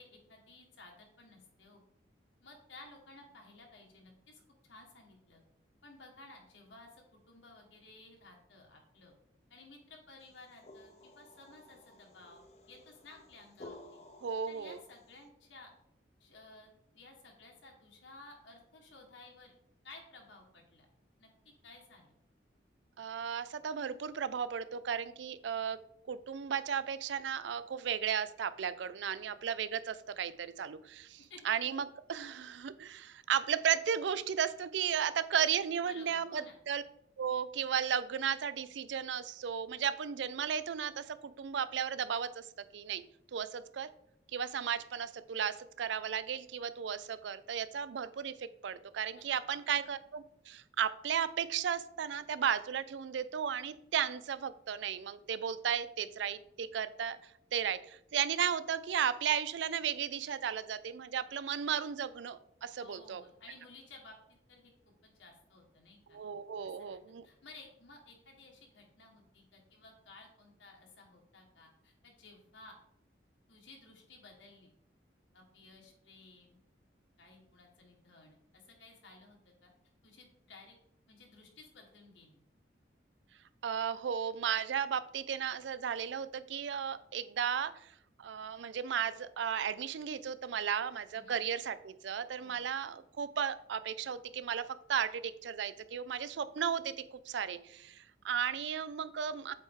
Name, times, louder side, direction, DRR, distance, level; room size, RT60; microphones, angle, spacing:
voice 1, 0.0-1.8 2.4-5.4 5.8-9.1 9.5-14.0 14.5-15.7 16.2-19.5 19.8-20.9 21.2-22.2 31.2-31.7 35.8-36.6 49.1-49.2 62.8-64.2 64.5-64.7 65.0-66.2 66.8-67.0 67.2-72.8 73.5-74.7 75.3-76.6 77.2-79.7 80.0-80.7 81.1-82.4 91.1-91.4 92.4-92.7, left 3 dB, 85° left, 1 dB, 1.7 m, -56 dB
sound 1, 10.3-15.2, left 2 dB, 35° left, 0.6 m, -55 dB
voice 2, 14.2-14.8 23.0-25.8 26.1-36.8 37.2-42.5 42.7-43.0 43.3-43.9 44.3-57.2 57.5-63.2 66.1-67.2 83.6-87.9 88.2-99.5, right 8 dB, 75° right, 15 dB, 0.4 m, -35 dB
7.8 x 4.2 x 3.7 m, 0.74 s
head